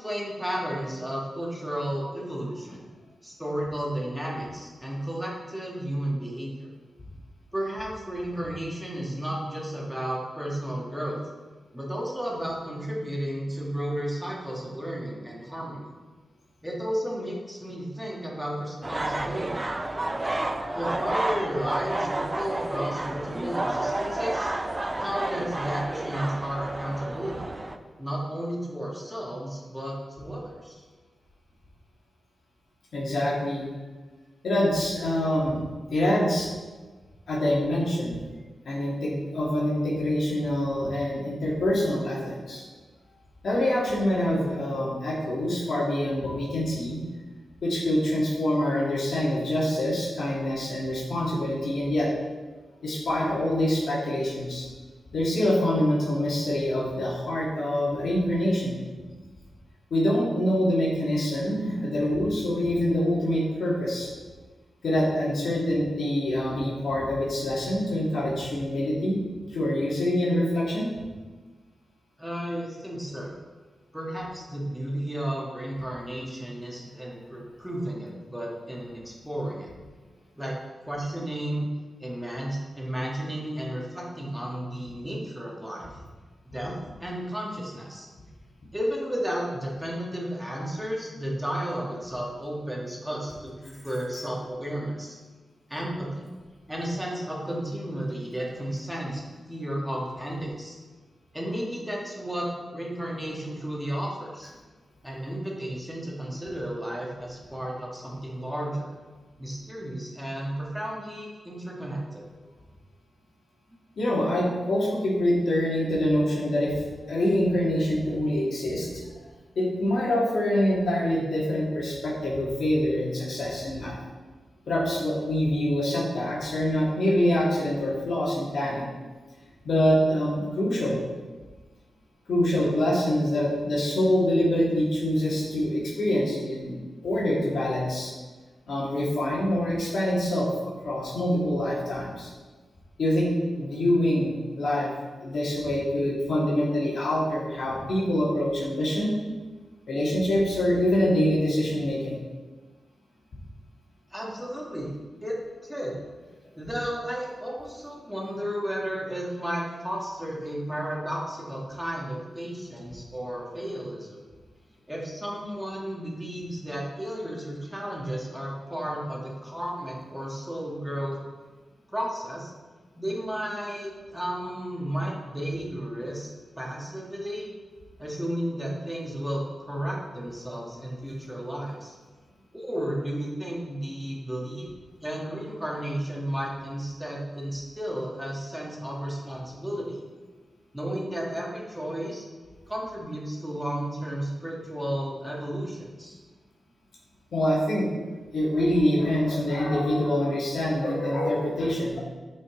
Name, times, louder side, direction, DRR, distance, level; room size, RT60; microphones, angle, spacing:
voice 1, 0.0-2.9 3.2-6.7 7.5-11.2 11.7-15.9 16.6-19.6 20.7-24.5 25.0-27.5 28.0-30.8 72.2-73.3 73.9-79.7 80.4-80.5 80.8-81.7 82.0-85.9 86.5-88.1 88.7-95.2 95.7-96.3 96.7-100.8 101.3-104.5 105.0-108.9 109.4-112.2 154.1-154.9 155.2-155.9 156.6-164.2 164.9-171.2 171.9-172.5 173.0-176.3 176.6-177.5 178.0-182.0 182.5-184.7 185.0-190.0 190.7-192.3 192.7-196.2, equal, 5° right, -3 dB, 1.8 m, -33 dB
sound 1, 18.8-27.8, right 2 dB, 25° right, 0.5 m, -30 dB
voice 2, 32.9-33.7 34.4-35.6 35.9-36.5 37.3-38.2 38.6-42.6 43.4-47.0 47.6-52.1 52.8-54.7 55.1-58.8 59.9-64.1 64.8-69.2 69.5-70.9 114.0-119.0 119.6-124.0 124.7-128.9 129.6-131.0 132.3-138.1 138.7-142.3 143.0-144.9 145.2-149.1 149.9-152.2 197.3-197.9 198.3-202.0, left 1 dB, 80° left, -5 dB, 2.3 m, -25 dB
9.2 x 5.5 x 3.9 m, 1.3 s
wide cardioid pair, 85°, 0 cm